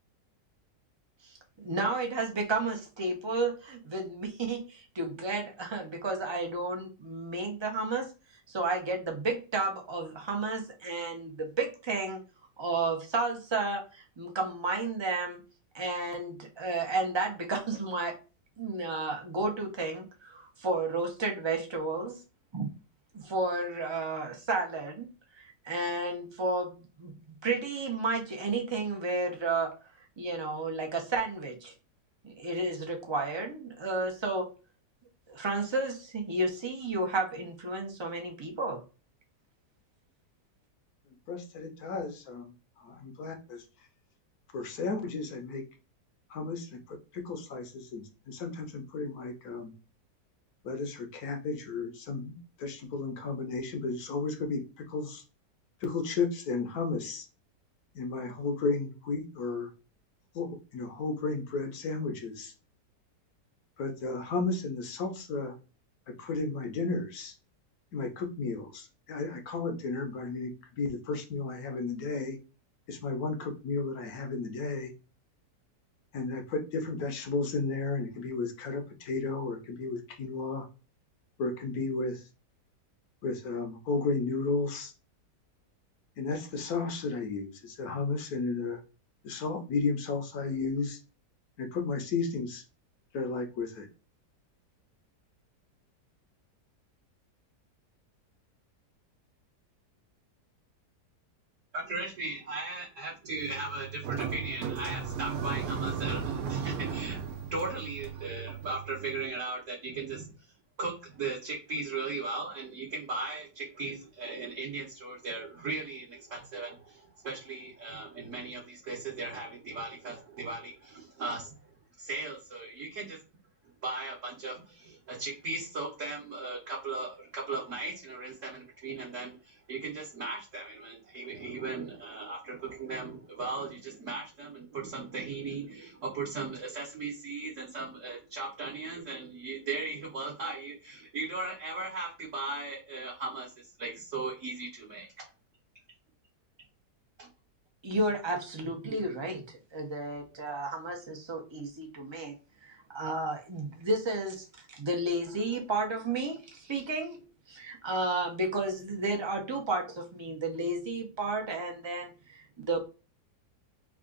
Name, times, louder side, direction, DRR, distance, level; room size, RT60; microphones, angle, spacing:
voice 1, 1.2-8.1 8.5-12.2 12.6-15.4 15.7-18.2 18.6-22.2 22.5-22.7 23.1-25.1 25.4-29.7 30.2-31.7 32.2-34.5 35.3-38.8 147.8-149.4 149.7-152.3 152.6-157.2 157.5-162.8, right 2 dB, 30° right, 2 dB, 0.4 m, -32 dB
voice 2, 41.1-43.6 44.5-45.6 46.3-49.7 50.6-55.2 55.8-57.3 57.9-59.7 60.3-62.5 63.8-65.5 66.1-67.3 67.9-72.4 72.9-74.9 76.1-80.7 81.4-82.2 83.2-84.9 86.2-88.8 89.2-91.0 91.6-92.6 93.1-93.9, left 4 dB, 65° left, 6 dB, 1.2 m, -33 dB
voice 3, 101.7-110.3 110.8-121.5 122.0-123.2 123.8-143.5 143.8-145.2 147.2-147.3, right 3 dB, 50° right, -3 dB, 1.2 m, -37 dB
sound 1, 103.4-109.3, right 7 dB, 70° right, 1.0 m, -36 dB
3.6 x 2.4 x 3.7 m, 0.32 s
omnidirectional pair, 1.8 m